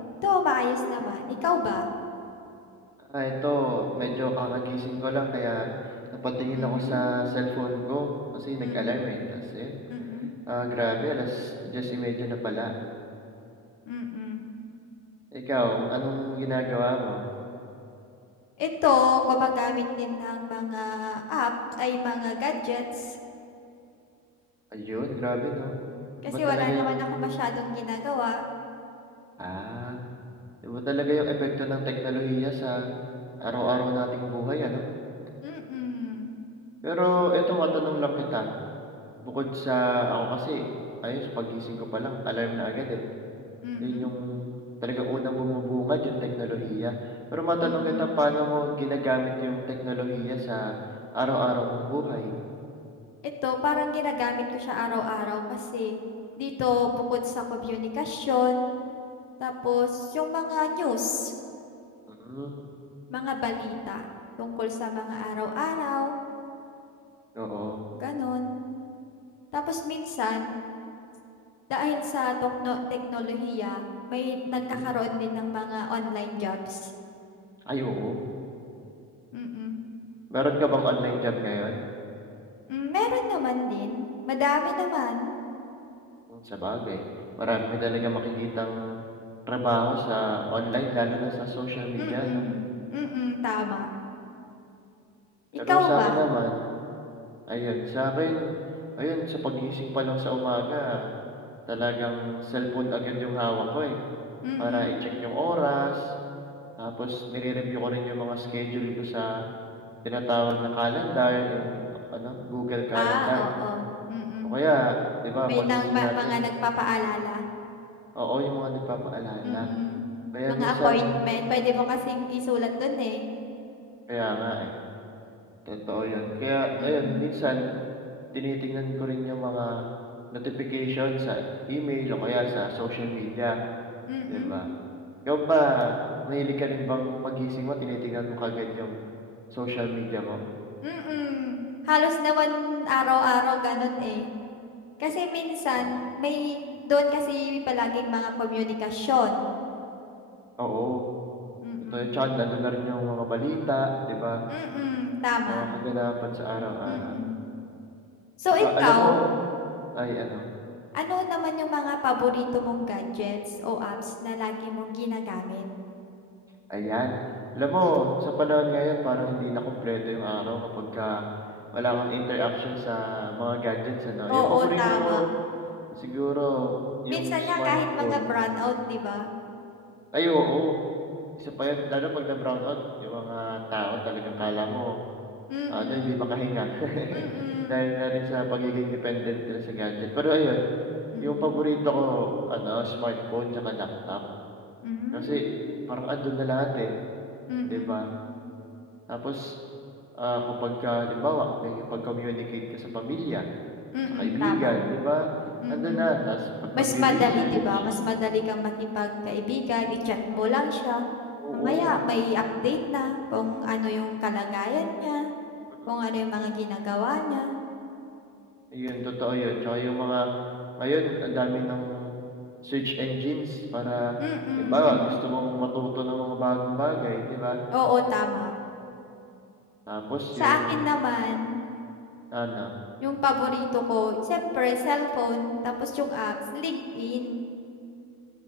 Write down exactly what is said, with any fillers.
Ito, maayos naman. Ikaw ba? Ah, ito, medyo kakagising ko lang kaya napatingin ako sa cellphone ko kasi nag-alarm eh. Tas eh, Mm. ah, grabe, alas diyes y media na pala. Mm. Ikaw, anong ginagawa mo? Ito, gumagamit din ng mga app ay mga gadgets Ayun, grabe 'no? Iba kasi wala talaga yung naman ako masyadong ginagawa. ah, iba talaga yung epekto ng teknolohiya sa araw-araw nating buhay ano? Mm. Pero eto matanong lang kita, bukod sa ako kasi ayun sa paggising ko palang alarm na agad eh. Yun yung Mm. talagang unang bumubungad yung teknolohiya. Pero matanong kita, Mm. paano mo ginagamit yung teknolohiya sa araw-araw mong buhay? Ito, parang ginagamit ko siya araw-araw kasi dito bukod sa komunikasyon, tapos yung mga news, Hmm, mga balita tungkol sa mga araw-araw, oo. gano'n. Tapos minsan, dahil sa tokno teknolohiya, may nagkakaroon din ng mga online jobs. Ay, oo. Mm. Meron ka bang online job ngayon? Hmm, meron naman din, madami naman. Hmm, sabagay, marami ka talagang makikitang trabaho sa online lalo na sa social media 'no? Mm. Mm, tama. Pero Ikaw ba? sa'kin naman, ayun, sa'kin, ayun sa paggising pa lang sa umaga, talagang cellphone agad yung hawak ko, eh, para i-check Mm. yung oras, tapos nire-review ko rin yung mga schedule ko sa tinatawag na calendar, yung ano, Google Ah, Calendar. oo. O Mm. kaya 'di ba May nang pagising ma natin mga nagpapaalala. oo, yung mga nagpapaalala. Mm. Kaya Mga minsan appointment, puwede mo kasing isulat dun, eh. kaya nga, eh, totoo yun. Kaya ayun, Mm. minsan tinitingnan ko rin yung mga notification sa email o kaya sa social media, 'di ba? Mm. Ikaw ba, mahilig ka rin bang paggising mo tinitingnan mo kaagad yung social media mo? Mm. Halos naman araw-araw gano'n, eh. Kasi minsan may doon kasi palaging mga komunikasyon. Oo, totoo yun. Tsaka Mm. nandun na rin yung mga balita, 'di ba? Mm, tama. Mga kaganapan sa araw-araw. Mm. So Ah, alam ikaw, mo ay ano? ano naman yung mga paborito mong gadgets o apps na lagi mong ginagamit? Ayan. Alam mo, sa panahon ngayon parang hindi na kumpleto yung araw kapagka wala kang interaction sa mga gadgets ano. Yung Oo, paborito ko tama. siguro yung Minsan nga kahit mga smartphone. brownout, 'di ba? Ay oo, isa pa yan lalo 'pag na-brownout yung mga tao talagang akala mo ano, hindi Mm. makahinga. Dahil Mm. na rin sa pagiging dependent nila sa gadget. Pero ayun, yung Mm. paborito ko ano, smartphone tsaka laptop. Kasi Hmm. parang andun na lahat, eh, 'di ba? Mm. Tapos, ah, kapagka halimbawa nakikipag-communicate ka sa pamilya, sa Mm, kaibigan, tama. 'di ba? Nandun na, Mm. ta's 'pag Mas madali, magbibideo 'di ba? Mas madali kang makipagkaibigan, i-chat mo lang siya. Mamaya oo, may update na kung ano yung kalagayan niya, kung ano yung mga ginagawa niya. ayun totoo yun. Tsaka yung mga ngayon ang dami ng search engines para halimbawa gusto Mm. mong matuto ng mga bagong bagay, 'di ba? Oo, tama. Tapos Sa yung akin naman, ano yung paborito ko, siyempre cellphone, tapos yung apps, LinkedIn.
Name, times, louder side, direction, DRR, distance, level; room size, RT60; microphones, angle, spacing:
voice 1, 0.2-1.9 6.5-7.4 8.6-9.0 9.9-10.3 13.9-14.4 18.6-21.5 21.8-23.1 26.2-28.4 35.4-36.3 43.6-44.1 47.6-48.1 53.4-56.0 56.4-58.7 59.4-61.3 63.1-64.0 64.4-66.2 67.9-68.6 69.5-70.6 71.7-73.8 74.1-76.8 79.3-79.8 82.7-85.3 91.9-93.9 95.7-96.2 104.4-104.9 112.9-114.5 115.5-117.4 119.4-120.0 120.5-123.2 126.8-127.3 134.1-134.5 140.8-141.6 141.8-144.3 145.0-149.6 151.6-152.0 154.5-155.6 156.8-157.3 158.4-159.2 160.9-165.6 174.3-175.2 177.1-179.3 185.5-186.1 187.1-187.8 191.1-191.5 194.8-195.9 197.5-197.9 203.9-204.7 205.6-206.0 206.7-211.0 211.5-215.3 215.9-217.6 224.2-225.0 227.7-228.5 230.4-231.6 233.0-237.4, left 5 dB, 75° left, 4 dB, 1.3 m, -27 dB
voice 2, 3.1-6.0 6.2-9.8 10.5-12.7 15.3-17.2 24.7-25.7 26.2-27.1 29.4-30.0 30.6-32.9 33.4-34.8 36.8-38.5 39.2-40.6 41.0-43.0 43.8-44.5 44.8-46.9 47.3-50.7 51.1-52.3 62.1-62.6 67.3-67.8 74.7-74.8 77.7-78.3 80.3-81.8 86.3-87.0 87.4-89.0 89.5-92.5 95.6-96.7 97.5-98.5 99.0-101.1 101.7-104.0 104.6-106.1 106.8-109.4 110.0-111.8 112.1-113.4 114.4-114.9 115.2-116.4 118.1-119.7 120.3-121.1 124.1-124.7 125.7-127.7 128.3-129.8 130.3-131.4 131.7-133.6 134.3-134.7 135.3-136.0 136.3-139.0 139.5-140.4 145.8-145.9 150.6-151.1 151.9-154.4 155.5-157.2 158.6-159.3 159.9-160.5 166.7-167.2 167.5-171.2 171.7-175.2 175.9-176.8 177.0-177.7 178.0-178.3 180.1-180.8 181.4-185.0 185.7-187.4 187.7-190.6 191.2-194.2 195.1-195.5 195.9-196.9 197.7-198.1 199.1-199.6 200.2-203.5 204.1-205.3 205.7-207.8 211.4-211.9 218.7-220.3 220.8-222.1 222.6-224.1 224.6-227.6 229.9-230.8 232.3-232.7, equal, 10° right, 0 dB, 2.3 m, -28 dB
13.5 x 7.6 x 9.1 m, 2.6 s
supercardioid pair, 70°, 42 cm